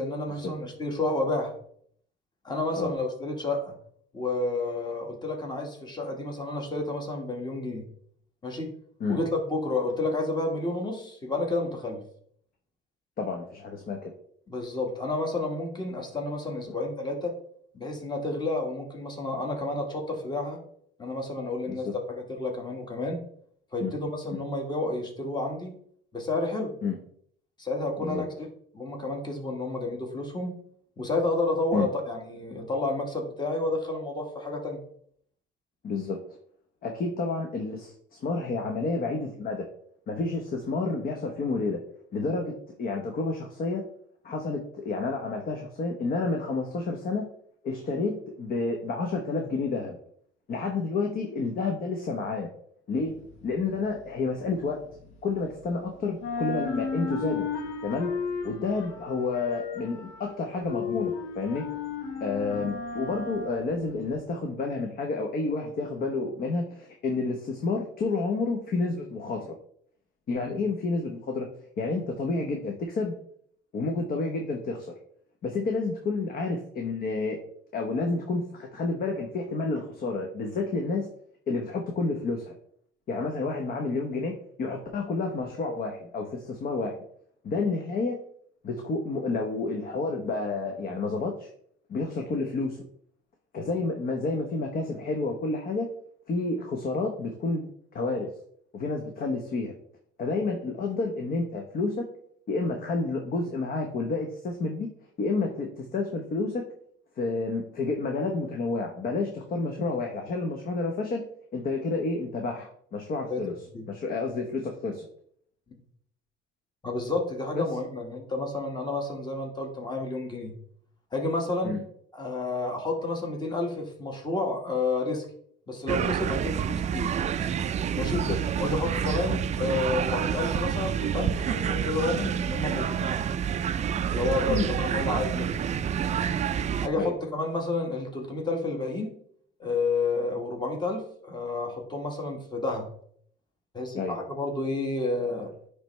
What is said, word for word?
ان انا مثلا اشتري شقق وابيعها. انا مثلا لو اشتريت شقه وقلت لك انا عايز في الشقه دي مثلا، انا اشتريتها مثلا بمليون جنيه ماشي، وجيت لك بكره قلت لك عايز ابيعها بمليون ونص، يبقى انا كده متخلف. طبعا مفيش حاجه اسمها كده. بالظبط. انا مثلا ممكن استنى مثلا اسبوعين ثلاثه بحيث انها تغلى، او ممكن مثلا انا كمان اتشطر في بيعها، انا مثلا اقول للناس ده بالظبط. الحاجه تغلى كمان وكمان، فيبتدوا مم. مثلا ان هم يبيعوا يشتروها عندي بسعر حلو. مم. ساعتها اكون انا بالظبط. كسبت وهم كمان كسبوا ان هم جمدوا فلوسهم، وساعتها اقدر اطور مم. أط- يعني اطلع المكسب بتاعي وادخل الموضوع في حاجه تانية. بالظبط. اكيد طبعا الاستثمار هي عمليه بعيده المدى، مفيش استثمار بيحصل في يوم وليله. لدرجه يعني تجربه شخصيه حصلت، يعني انا عملتها شخصيا، ان انا من خمستاشر سنه اشتريت ب عشرة آلاف جنيه ذهب. لحد دلوقتي الذهب ده لسه معايا. ليه؟ لان انا هي مساله وقت، كل ما تستنى اكتر كل ما ما قيمته زادت. تمام. والذهب هو من اكتر حاجه مضمونه، فاهمني؟ آم، وبرضو آه، لازم الناس تاخد بالها من حاجة، أو أي واحد ياخد باله منها، إن الاستثمار طول عمره في نسبة مخاطرة. يعني إيه في نسبة مخاطرة؟ يعني أنت طبيعي جدا تكسب، وممكن طبيعي جدا تخسر. بس أنت لازم تكون عارف إن، أو لازم تكون في- تخلي في بالك إن في احتمال للخسارة، بالذات للناس اللي بتحط كل فلوسها. يعني مثلا واحد معاه مليون جنيه يحطها كلها في مشروع واحد أو في استثمار واحد. ده النهاية بتكون م- لو الحوار بقى يعني ما ظبطش، بيخسر كل فلوسه. فزي ما ما- زي ما في مكاسب حلوه وكل حاجه، في خسارات بتكون كوارث، وفي ناس بتفلس فيها. فدايما الافضل ان انت فلوسك يا اما تخلي جزء معاك والباقي تستثمر بيه، يا اما ت- تستثمر فلوسك في في ج- مجالات متنوعه. بلاش تختار مشروع واحد، عشان المشروع ده لو فشل انت كده ايه، انت بح مشروعك خلص، مشروع قصدي فلوسك خلصت. ما بالظبط، دي حاجه بس. مهمه. ان انت مثلا، انا مثلا زي ما انت قلت معايا مليون جنيه، هاجي مثلا امم. آه، احط مثلا مئتين الف في مشروع آه، ريسكي، بس لو كسب هيجيب لي فلوس كتير ماشي، واجي احط كمان آه، واحد الف مثلا في البنك، كده رامي المبلغ بتاعي اللي هو الربح اللي هو عايز منه. اجي ايوه. احط كمان مثلا ال تلتمية الف اللي باقيين آه، او اربعمية الف آه، احطهم مثلا في ذهب، بحيث يبقى ايوه. حاجه برضو ايه،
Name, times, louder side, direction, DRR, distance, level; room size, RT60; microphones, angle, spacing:
voice 1, 0.0-1.5 2.4-3.8 4.1-7.8 8.4-8.7 9.1-12.0 14.5-17.3 17.7-20.6 21.0-23.2 23.7-25.7 26.1-26.7 27.6-28.3 28.7-30.6 31.0-34.8 62.5-62.7 70.4-70.5 113.3-113.4 113.7-113.9 115.7-115.8 116.8-120.5 121.1-121.8 122.1-125.2 125.7-127.2 127.9-128.3 128.6-133.2 134.1-135.6 136.1-136.4 136.8-139.1 139.6-142.9 143.7-145.5, left 2 dB, 20° left, 2 dB, 1.4 m, -30 dB
voice 2, 13.2-14.1 21.7-21.8 23.8-23.9 24.3-24.4 26.8-27.0 28.0-28.2 31.7-31.9 35.8-36.2 36.8-39.7 40.1-41.8 42.1-42.5 42.8-43.8 44.2-47.3 47.6-50.0 50.5-52.5 52.9-53.2 53.4-54.8 55.2-57.4 57.8-58.2 58.4-61.6 62.2-69.5 70.3-71.5 71.8-73.1 73.7-74.9 75.4-77.4 77.7-81.1 81.5-82.5 83.1-87.0 87.4-88.2 88.6-91.5 91.9-92.8 93.5-95.9 96.3-97.7 97.9-98.3 98.7-99.7 100.2-102.1 102.5-104.9 105.2-106.7 107.2-111.2 111.5-113.5 113.9-115.1 117.5-117.6 121.6-121.8 128.1-128.4 134.5-134.7 137.0-137.1 143.9-144.2, left 3 dB, 45° left, 3 dB, 0.9 m, -30 dB
sound 1, 52.9-55.8 56.1-64.2, left 5 dB, 80° left, 1.0 m, -35 dB
sound 2, 125.9-136.9, right 8 dB, 35° right, 0.4 m, -28 dB
9.7 x 3.4 x 3.1 m, 0.63 s
cardioid pair, 115°, 20 cm